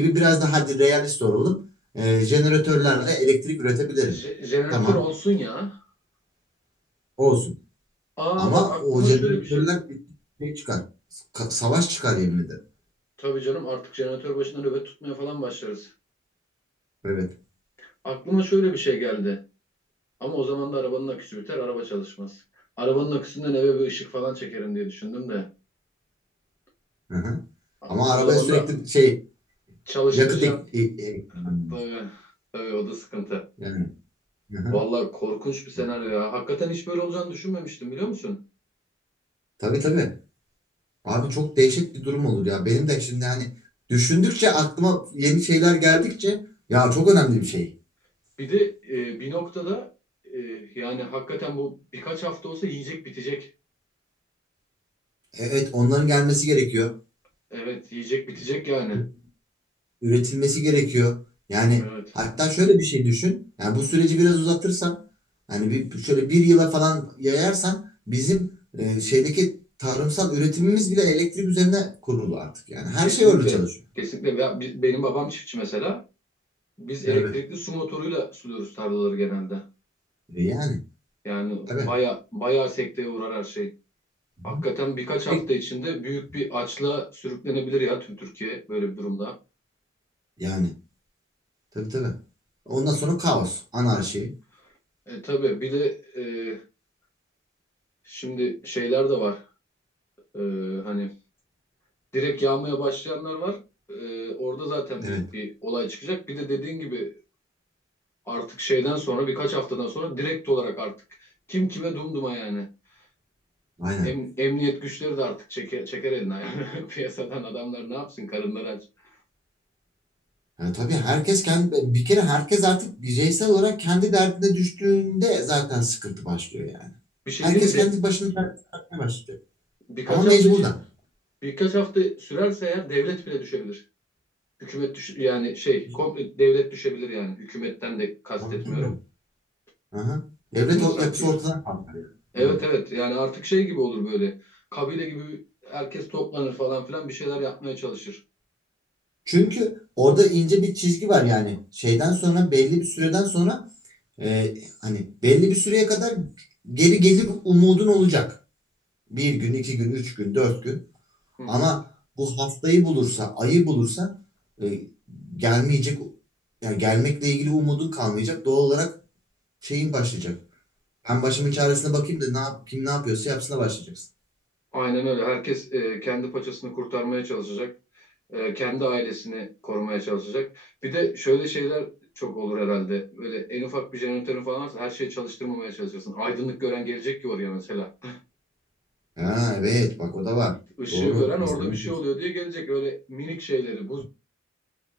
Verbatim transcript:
Biraz daha realist olalım. E, jeneratörlerle elektrik üretebilirim. Je jeneratör tamam. olsun ya. Olsun. Aa, ama bak, o jeneratörler şey çıkar. Savaş çıkar yemin ederim. Tabii canım, artık jeneratör başında nöbet tutmaya falan başlarız. Evet. Aklıma şöyle bir şey geldi. Ama o zaman da arabanın aküsü biter, araba çalışmaz. Arabanın aküsünden eve bir ışık falan çekerim diye düşündüm de. Hı hı. Ama, ama arabaya sürekli şey çalıştıracağım. Tabii, tabii o da sıkıntı. Yani. Hı hı. Vallahi korkunç bir senaryo ya. Hakikaten hiç böyle olacağını düşünmemiştim, biliyor musun? Tabii tabii. Abi çok değişik bir durum olur ya. Benim de şimdi hani düşündükçe aklıma yeni şeyler geldikçe ya çok önemli bir şey. Bir de e, bir noktada e, yani hakikaten bu birkaç hafta olsa yiyecek bitecek. Evet, onların gelmesi gerekiyor. Evet, yiyecek bitecek yani. Üretilmesi gerekiyor. Yani evet. Hatta şöyle bir şey düşün. Yani bu süreci biraz uzatırsan, hani bir şöyle bir yıla falan yayarsan bizim e, şeydeki tarımsal üretimimiz bile elektrik üzerine kurulu artık yani. Her şey orada çalışıyor. Kesinlikle. Benim babam çiftçi mesela. Biz evet. elektrikli su motoruyla suluyoruz tarlaları genelde. Yani. Yani evet. baya baya sekteye uğrar her şey. Hakikaten birkaç hafta içinde büyük bir açlığa sürüklenebilir ya tüm Türkiye böyle bir durumda. Yani. Tabii tabii. Ondan sonra kaos, anarşi. E, tabii bir de e, şimdi şeyler de var. E, hani direkt yağmaya başlayanlar var. E, orada zaten evet. bir olay çıkacak. Bir de dediğin gibi artık şeyden sonra birkaç haftadan sonra direkt olarak artık kim kime dumduma yani. Aynen. Em, emniyet güçleri de artık çeker, çeker eline yani. Piyasadan adamlar ne yapsın, karınları aç. Yani tabii herkes kendi, bir kere herkes artık bireysel olarak kendi derdine düştüğünde zaten sıkıntı başlıyor yani. Bir şey herkes kendi başını derdine başlıyor. Birkaç Ama mecburdan. Birkaç hafta sürerse eğer devlet bile düşebilir. Hükümet düş yani şey komple devlet düşebilir yani. Hükümetten de kastetmiyorum. Aha. Devlet o hepsi ortadan kalkıyor. Evet evet yani artık şey gibi olur böyle. Kabile gibi herkes toplanır falan filan bir şeyler yapmaya çalışır. Çünkü orada ince bir çizgi var yani. Şeyden sonra belli bir süreden sonra e, hani belli bir süreye kadar geri gelir umudun olacak. Bir gün, iki gün, üç gün, dört gün. Hı. Ama bu haftayı bulursa, ayı bulursa e, gelmeyecek, yani gelmekle ilgili umudun kalmayacak. Doğal olarak şeyin başlayacak. Ben başımın çaresine bakayım da ne yap, kim ne yapıyorsa yapsına başlayacaksın. Aynen öyle. Herkes e, kendi paçasını kurtarmaya çalışacak. E, kendi ailesini korumaya çalışacak. Bir de şöyle şeyler çok olur herhalde. Böyle en ufak bir jeneratörün falan varsa her şeyi çalıştırmamaya çalışırsın. Aydınlık gören gelecek ki oraya mesela. Ha evet bak o da var. Işığı Doğru. gören orada bir şey oluyor diye gelecek. Öyle minik şeyleri bu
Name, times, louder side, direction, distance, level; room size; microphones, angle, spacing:
voice 1, 0.0-1.6 1.9-4.2 4.7-5.0 7.2-7.5 8.4-9.8 10.4-10.8 11.3-12.6 17.0-17.3 27.1-27.4 27.9-29.1 30.1-31.7 33.6-33.9 34.5-34.8 39.6-40.1 41.0-43.5 43.9-46.4 46.7-47.7 55.3-56.9 60.0-61.2 61.5-61.9 62.1-65.0 65.5-69.5 69.8-73.6 77.0-77.3 80.3-80.8 81.7-81.9 84.5-84.6 85.3-85.4 90.4-90.7 91.7-92.1 92.7-94.3 105.0-105.2 113.8-114.1 120.6-126.9 127.4-128.5 128.9-129.2 130.1-130.7 138.4-138.9 139.9-140.2 140.5-142.1 142.4-142.5 149.3-153.6 154.2-154.6 154.8-156.2 156.6-158.3 159.1-160.8 161.5-161.8 162.2-164.1 164.6-164.8 165.3-166.1 166.6-168.9 169.6-170.4 171.0-173.8 189.2-190.5 190.9-191.7, left 1 dB, 20° right, 1.2 m, -21 dB
voice 2, 4.0-5.8 8.2-9.6 13.2-15.9 17.8-19.4 20.2-22.4 22.8-25.5 27.8-28.7 29.9-30.6 31.3-31.4 31.7-32.3 32.5-33.4 34.7-38.4 48.4-49.9 50.2-53.5 57.5-59.0 61.8-62.0 73.0-73.6 74.0-76.0 76.8-79.6 81.2-83.7 84.4-89.4 95.1-96.6 98.0-99.4 100.3-101.1 102.1-103.6 103.9-107.1 108.3-110.9 111.2-112.7 114.0-118.8 127.3-127.9 129.9-130.7 131.4-133.8 134.6-138.9 140.7-141.3 142.3-148.2 161.4-161.7 174.7-181.9 182.2-188.2 190.8-194.0, right 1 dB, 15° left, 0.8 m, -27 dB
3.3 x 2.5 x 2.6 m
head